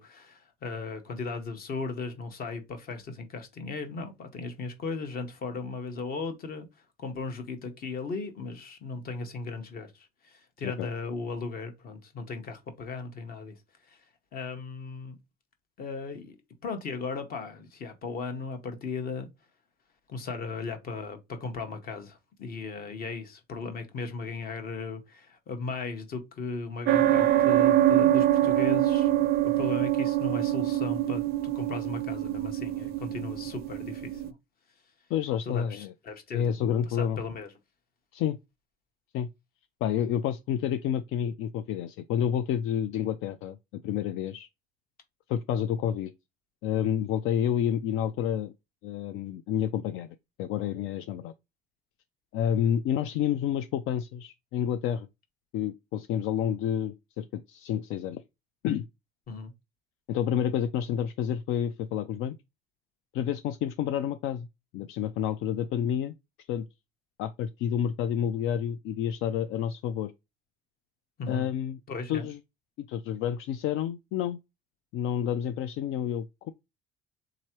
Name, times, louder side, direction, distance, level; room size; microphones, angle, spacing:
voice 1, 0.0-6.7 7.0-13.5 13.9-14.0 14.3-15.2 15.8-16.4 16.6-19.3 20.1-29.1 29.4-31.2 31.5-34.3 35.5-37.5 59.3-59.5 71.2-71.5 71.9-72.2, left 4 dB, 45° left, 1.2 m, -37 dB
sound 1, 26.9-34.3, right 13 dB, 50° right, 0.4 m, -24 dB
voice 2, 35.1-35.9 36.3-37.2 38.1-38.4 39.1-39.3 39.8-44.5 45.3-46.1 46.6-48.5 48.8-50.1 50.4-51.3 52.3-55.1 55.5-58.2 58.6-58.9 60.1-62.4 63.1-64.5 64.7-66.1 66.5-66.7 67.2-70.1 71.3-71.8 72.1-72.4 72.8-74.4 74.9-76.5, left 9 dB, 70° left, 0.4 m, -29 dB
3.7 x 3.1 x 4.4 m
cardioid pair, 155°, 21 cm